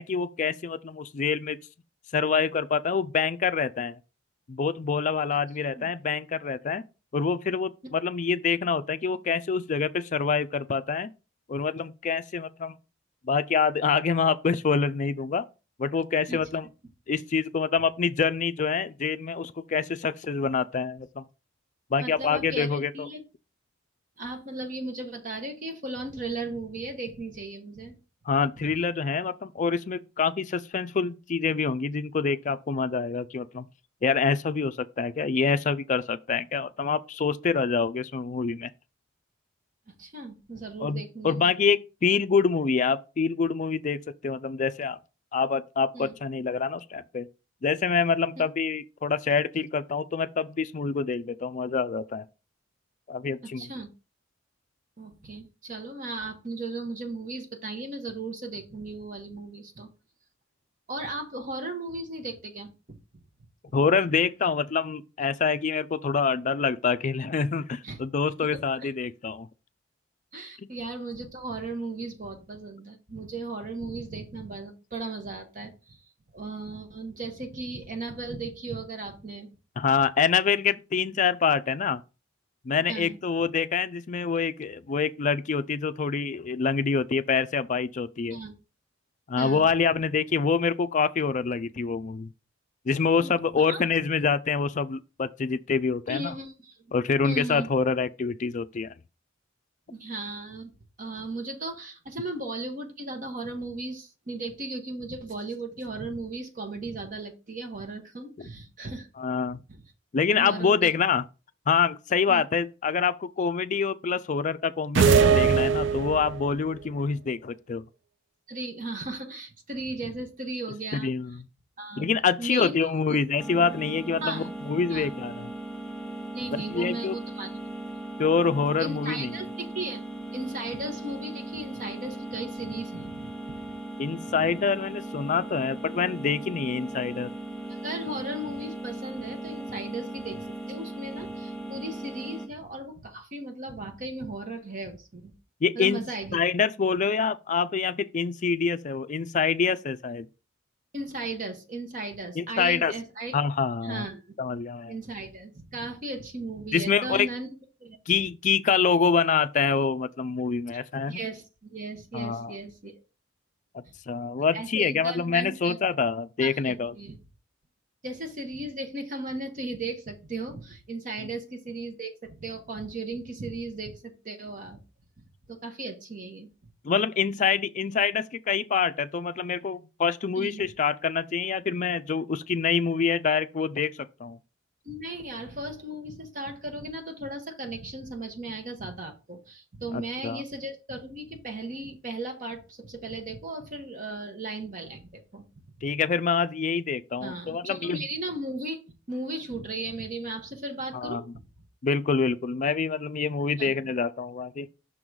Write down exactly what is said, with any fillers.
कि वो कैसे मतलब उस जेल में सरवाइव कर पाता है। वो बैंकर रहता है, बहुत भोला भाला आदमी रहता है, बैंकर रहता है। और वो फिर वो मतलब ये देखना होता है कि वो कैसे उस जगह पे सरवाइव कर पाता है, और मतलब कैसे मतलब बाकी आद, आगे मैं आपको स्पॉइलर नहीं दूंगा, बट वो कैसे अच्छा। मतलब इस चीज को मतलब अपनी जर्नी जो है जेल में उसको कैसे सक्सेस बनाता है, मतलब बाकी आप मतलब आप आगे कह रहे हो देखोगे तो। कि आप मतलब ये मुझे बता रहे हो कि ये फुल ऑन थ्रिलर मूवी है, देखनी चाहिए मुझे। हाँ थ्रिलर है मतलब, और इसमें काफी सस्पेंसफुल चीजें भी होंगी जिनको देख के आपको मजा आएगा कि मतलब यार ऐसा भी हो सकता है क्या, ये ऐसा भी कर सकता है क्या, मतलब आप सोचते रह जाओगे इसमें मूवी में। अच्छा, जरूर और और देखूंगी मैं। बाकी एक फील गुड मूवी है, आप फील गुड मूवी देख सकते हो, मतलब जैसे आप, आप आपको हम्म। अच्छा नहीं लग रहा ना उस टाइम पे, जैसे मैं मतलब हम्म। कभी थोड़ा सैड फील करता हूँ तो मैं तब भी इस मूवी को देख लेता हूँ, मजा आ जाता है। काफी अच्छी अच्छा। मूवी। ओके। चलो, मैं आपने जो जो मुझे मूवीज बताई है मैं जरूर से देखूंगी वो वाली मूवीज तो। और आप हॉरर मूवीज नहीं देखते क्या? हॉरर देखता हूँ, मतलब ऐसा है कि मेरे को थोड़ा डर लगता है अकेले में, तो दोस्तों के साथ ही देखता हूँ। यार मुझे तो हॉरर मूवीज बहुत पसंद है, मुझे हॉरर मूवीज देखना बड़ा बड़ा मजा आता है। अ, जैसे कि एनाबेल देखी हो अगर आपने। हाँ एनाबेल के तीन चार पार्ट है ना। मैंने हाँ। एक तो वो देखा है जिसमें वो एक वो एक लड़की होती है जो थोड़ी लंगड़ी होती है, पैर से अपाहिज होती है। हाँ। हाँ वो हाँ। वाली आपने देखी है? वो मेरे को काफी हॉरर लगी थी वो मूवी, जिसमें वो सब हाँ। ऑर्फनेज में जाते हैं वो सब बच्चे जितने भी होते हैं हम्म। ना, हम्म। और फिर उनके हम्म। साथ हम्म। हॉरर एक्टिविटीज होती है। हाँ। अ, मुझे तो, अच्छा मैं बॉलीवुड की ज्यादा हॉरर मूवीज नहीं देखती क्योंकि मुझे बॉलीवुड की हॉरर मूवीज कॉमेडी ज्यादा लगती है, हॉरर कम। हाँ लेकिन अब वो ज्यादातर। देखना। हाँ सही हम्म। बात है, अगर आपको कॉमेडी और प्लस हॉरर का कॉम्बिनेशन देखना है ना तो वो आप बॉलीवुड की मूवीज देख सकते हो। स्त्री, हाँ स्त्री, जैसे स्त्री हो गया। स्त्री हाँ। अ, लेकिन अच्छी मेरे होती है वो को, मूवीज, ऐसी बात नहीं है कि मतलब हाँ वो मूवीज हाँ, बेकार है, नहीं बस नहीं, वो ये है मैं कि वो तो मानती प्योर हॉरर हूँ। मूवी नहीं इनसाइडर्स है। देखी है? इनसाइडर्स मूवी देखी? इनसाइडर्स की कई सीरीज है। इनसाइडर मैंने सुना तो है बट मैंने देखी नहीं है इनसाइडर। अगर हॉरर मूवीज पसंद है तो इनसाइडर्स भी देख सकते हो, उसमें ना पूरी सीरीज है और वो काफी मतलब वाकई में हॉरर है उसमें, ये मतलब मजा आएगी। इनसाइडर्स बोल रहे हो या आप, या फिर इंसीडियस है? वो इंसाइडियस है शायद। Insiders, Insiders, I N Insiders. S I. हाँ हाँ हाँ। समझ गया मैं। इनसाइडर्स काफी अच्छी मूवी है, जिसमें द वो एक नन। की की का लोगो बना आता है वो, मतलब मूवी में ऐसा है। यस यस यस हाँ यस यस। अच्छा वो अच्छी ऐसे है ही क्या? द मतलब मैंने नन सोचा था काफी देखने का। अच्छी है। जैसे सीरीज देखने का मन है तो ये देख सकते हो, इनसाइडर्स की सीरीज देख सकते हो, कॉन्ज्यूरिंग की सीरीज देख सकते हो आप, तो काफी अच्छी है ये। मतलब इनसाइड इनसाइडर्स के कई पार्ट है, तो मतलब मेरे को फर्स्ट मूवी से स्टार्ट करना चाहिए या फिर मैं जो उसकी नई मूवी है डायरेक्ट वो देख सकता हूँ? नहीं यार, फर्स्ट मूवी से स्टार्ट करोगे ना तो थोड़ा सा कनेक्शन समझ में आएगा ज्यादा आपको। तो मैं अच्छा ये सजेस्ट करूंगी कि पहली पहला पार्ट सबसे पहले देखो और फिर लाइन बाय लाइन देखो। ठीक है, फिर मैं आज यही देखता हूँ हाँ, तो मतलब चलो ये। मेरी ना मूवी मूवी छूट रही है मेरी, मैं आपसे फिर बात करूँ। हाँ बिल्कुल बिल्कुल, मैं भी मतलब ये मूवी देखने जाता हूँ बाकी।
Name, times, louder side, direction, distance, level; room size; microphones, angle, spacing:
voice 1, 0.0-1.6 2.1-4.0 4.5-6.8 7.1-11.1 11.5-12.7 13.3-15.4 15.8-16.7 17.1-21.2 21.9-23.1 28.3-33.7 34.0-38.7 40.8-45.0 45.3-47.3 47.6-52.2 53.1-53.7 63.7-69.5 70.6-70.7 79.8-82.0 82.7-88.4 89.3-92.3 92.9-96.3 96.9-98.9 108.4-108.5 109.2-109.6 110.1-111.2 111.7-117.8 120.9-121.4 122.0-125.5 126.5-127.1 128.2-129.4 134.0-137.3 145.6-146.0 146.3-150.3 152.4-152.9 153.3-154.1 154.4-154.9 156.7-157.3 158.1-161.2 162.1-162.5 164.1-166.9 176.8-183.9 184.2-184.4 189.9-190.4 195.8-198.0 200.9-201.2 201.8-204.7, left 5 dB, 40° left, 0.4 m, -26 dB
voice 2, 22.0-23.2 24.2-28.0 28.6-28.7 39.9-41.5 45.9-46.2 53.6-53.9 55.0-59.9 60.9-63.0 67.8-68.0 68.5-68.9 70.3-76.0 76.3-79.5 82.9-83.2 88.3-88.5 89.4-89.7 93.2-93.8 96.1-96.8 97.2-97.7 99.9-100.7 101.0-109.1 110.4-110.9 112.3-112.4 118.5-121.1 121.8-122.8 123.1-123.2 124.2-124.5 124.9-125.1 126.3-127.5 128.8-130.0 130.3-133.7 137.7-145.3 145.7-146.4 150.9-153.3 153.8-154.2 154.9-157.5 157.8-158.0 160.7-162.9 163.9-164.0 164.5-165.8 166.4-167.2 168.0-174.8 175.5-176.5 180.4-180.7 184.8-195.4 197.2-198.8 199.1-201.2 203.6-203.9, right 2 dB, 40° right, 1.1 m, -36 dB
sound 1, 114.9-116.5, right 6 dB, 65° right, 0.4 m, -20 dB
sound 2, 123.4-142.5, right 1 dB, 5° left, 0.8 m, -38 dB
6.2 x 3.8 x 4.7 m
head